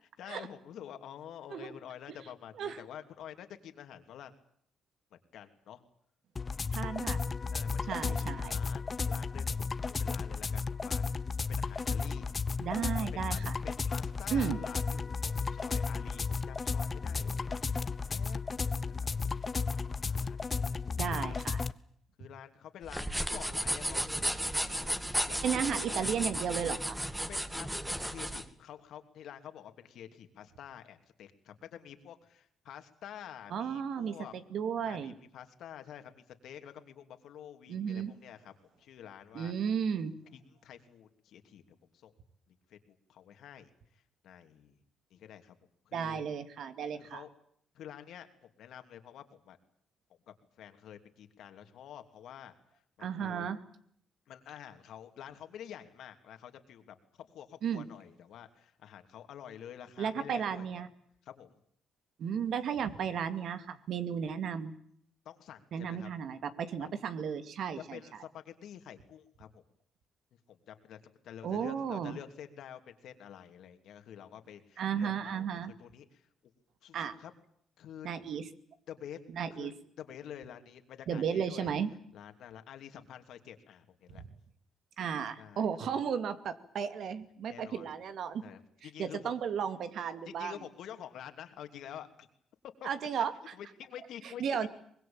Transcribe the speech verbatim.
ใช่ผมรู้สึกว่าอ๋อโอเคคุณออยน่าจะประมาณนี้แต่ว่าคุณออยน่าจะกินอาหารฝรั่งเหมือนกันเนาะทานค่ะใช่ใช่ร้านหนึ่งเป็นร้านเลยละกันว่าเป็นอาหารอิตาลีได้ได้ค่ะเป็นพาสต้าร้านซอยอารีผมจำซอยไม่ได้ได้ค่ะคือร้านเขาเป็นร้านที่บอกหลายอย่างเป็นอาหารอิตาเลียนอย่างเดียวเลยเหรอคะเป็นอาหารอิตาเลียนเขาเขาที่ร้านเขาบอกว่าเป็นครีเอทีฟพาสต้าแอนด์สเต็กครับก็จะมีพวกพาสต้าอ๋อมีสเต็กด้วยมีพาสต้าใช่ครับมีสเต็กแล้วก็มีพวกบัฟเฟโลวิงอะไรพวกเนี้ยครับผมชื่อร้านว่าพิงค์ไทฟูดครีเอทีฟเดี๋ยวผมส่งลิงก์เฟซบุ๊กเขาไว้ให้ในนี้ก็ได้ครับผมได้เลยค่ะได้เลยค่ะคือร้านเนี้ยผมแนะนำเลยเพราะว่าผมผมกับแฟนเคยไปกินกันแล้วชอบเพราะว่าอ่าฮะมันอาหารเขาร้านเขาไม่ได้ใหญ่มากร้านเขาจะฟิลแบบครอบครัวครอบครัวหน่อยแต่ว่าอาหารเขาอร่อยเลยราคาแล้วถ้าไปร้านเนี้ยครับผมอืมแล้วถ้าอยากไปร้านเนี้ยค่ะเมนูแนะนำต้องสั่งแนะนำให้ทานอะไรแบบไปถึงแล้วไปสั่งเลยใช่ใช่ใช่สปาเกตตี้ไข่กุ้งครับผมผมจะจะจะเลือกเราจะเลือกเส้นได้ว่าเป็นเส้นอะไรอะไรอย่างเงี้ยก็คือเราก็ไปอ่าฮะอ่าฮะคือตัวนี้สุดครับคือนาอีสThe Best นาอีสThe Best เลยร้านนี้บรรยากาศ The Best เลยใช่ไหมร้านร้านอารีสัมพันธ์ซอยเจ็ดอ่ะผมเห็นแล้วอ่าโอ้ข้อมูลมาแบบเป๊ะเลยไม่ไปผิดร้านแน่นอนเดี๋ยวจะต้องไปลองไปทานดูบ้างจริงๆก็ผมก็เจ้าของร้านนะเอาจริงแล้วอ่ะเอาจริงเหรอไม่จริงไม่จริงเดี๋ยว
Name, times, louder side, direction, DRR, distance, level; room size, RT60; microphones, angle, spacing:
voice 1, 0.0-4.3 5.1-5.8 7.5-11.2 11.5-12.3 12.7-17.3 17.6-19.3 20.0-21.5 22.2-26.3 27.3-34.3 34.8-38.5 38.8-39.5 40.3-41.6 41.9-42.1 42.7-44.8 45.1-45.5 45.8-46.2 46.9-47.3 47.7-49.6 50.3-52.5 53.0-53.5 54.3-60.7 61.2-61.5 65.2-66.1 66.8-66.9 67.9-69.6 70.5-76.2 76.8-77.3 77.8-78.1 78.9-79.2 79.5-81.7 82.1-84.2 85.4-85.9 87.5-87.9 88.4-89.3 90.3-92.3 92.8-92.9 93.5-94.7, left 10 dB, 75° left, 7 dB, 2.9 m, -49 dB
sound 1, 6.4-21.7, left 4 dB, 35° left, 1.0 m, -34 dB
voice 2, 6.7-7.2 7.9-8.5 12.6-13.5 14.3-14.6 21.0-21.6 25.4-27.0 33.5-35.1 37.7-38.1 39.3-40.1 45.9-47.2 53.0-53.6 57.6-57.9 60.0-60.9 62.2-64.7 65.7-68.0 71.4-72.2 74.8-75.7 76.9-77.1 78.0-78.4 79.3-79.7 81.1-81.9 85.0-88.4 89.0-90.6 92.8-93.3 94.4-94.7, right 7 dB, 70° right, 10 dB, 2.3 m, -34 dB
sound 2, 22.8-28.4, equal, 5° right, 2.0 m, -34 dB
23.5 x 21.0 x 8.8 m, 0.66 s
cardioid pair, 90°, 0 cm